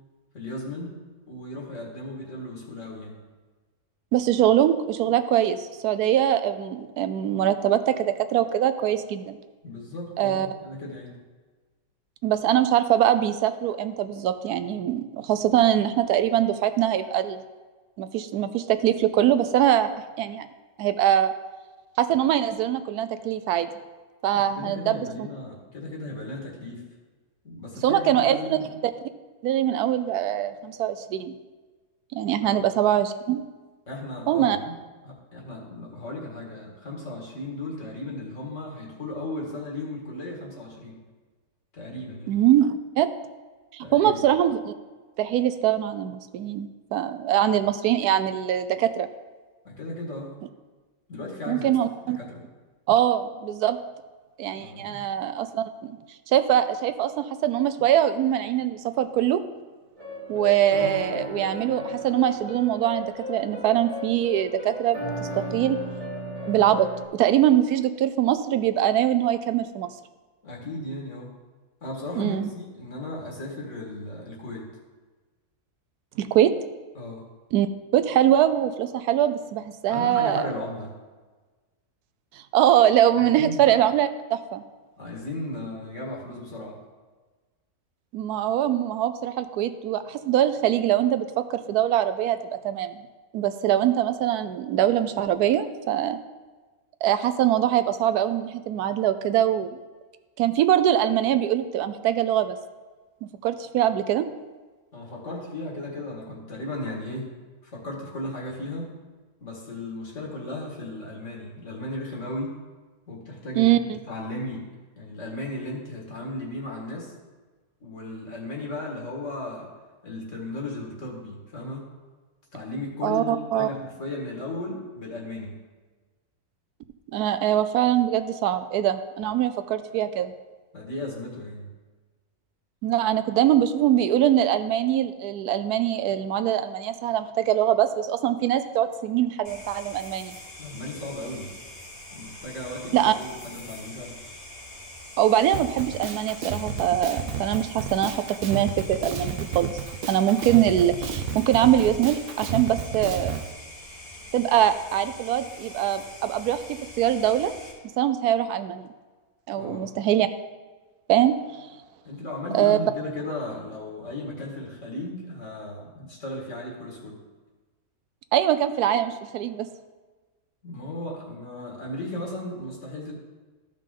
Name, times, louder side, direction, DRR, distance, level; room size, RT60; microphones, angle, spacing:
voice 1, 0.3-1.0 1.3-3.2 9.6-11.2 24.3-26.9 27.4-28.7 32.4-32.6 33.9-34.7 35.0-41.0 41.7-42.4 43.8-44.2 49.6-50.4 51.1-51.7 52.0-52.4 54.5-55.1 70.4-71.3 71.8-74.7 77.0-77.3 79.9-81.0 83.2-83.8 85.0-86.8 104.9-107.3 107.6-108.9 109.4-112.6 113.1-113.7 114.1-114.7 115.0-117.1 117.8-119.7 120.0-121.9 122.5-125.6 129.2-129.3 130.7-131.7 140.6-141.5 142.1-144.2 159.5-159.9 162.0-167.2 170.6-173.1, left 1 dB, 55° left, -2 dB, 2.1 m, -35 dB
voice 2, 4.1-9.4 10.2-10.5 12.2-17.4 18.0-19.9 20.2-20.5 20.8-21.3 22.0-23.7 24.2-25.3 27.8-28.6 29.4-31.3 32.1-33.4 34.3-34.6 42.3-43.1 43.7-44.7 45.2-49.1 51.5-52.2 52.9-53.8 54.4-56.0 56.3-59.4 60.3-65.8 66.4-69.9 72.2-72.5 76.2-76.5 77.5-77.7 77.9-80.5 82.3-84.6 88.1-93.1 93.3-96.2 97.0-99.7 100.4-102.6 103.4-104.2 113.6-114.0 123.0-123.7 127.1-130.3 132.8-140.4 142.9-143.1 145.2-149.8 150.1-153.3 154.3-157.5 158.0-158.8 159.5-160.3 161.1-161.3 162.5-162.8 168.3-169.7, right 11 dB, 85° right, 11 dB, 1.1 m, -23 dB
sound 1, 60.0-67.0, equal, 25° right, 1.5 m, -35 dB
sound 2, 139.4-157.7, left 1 dB, 90° left, 2.5 m, -44 dB
Drum kit, 145.5-153.5, right 7 dB, 65° right, 0.6 m, -32 dB
13.5 x 5.2 x 3.7 m, 1.3 s
omnidirectional pair, 1.6 m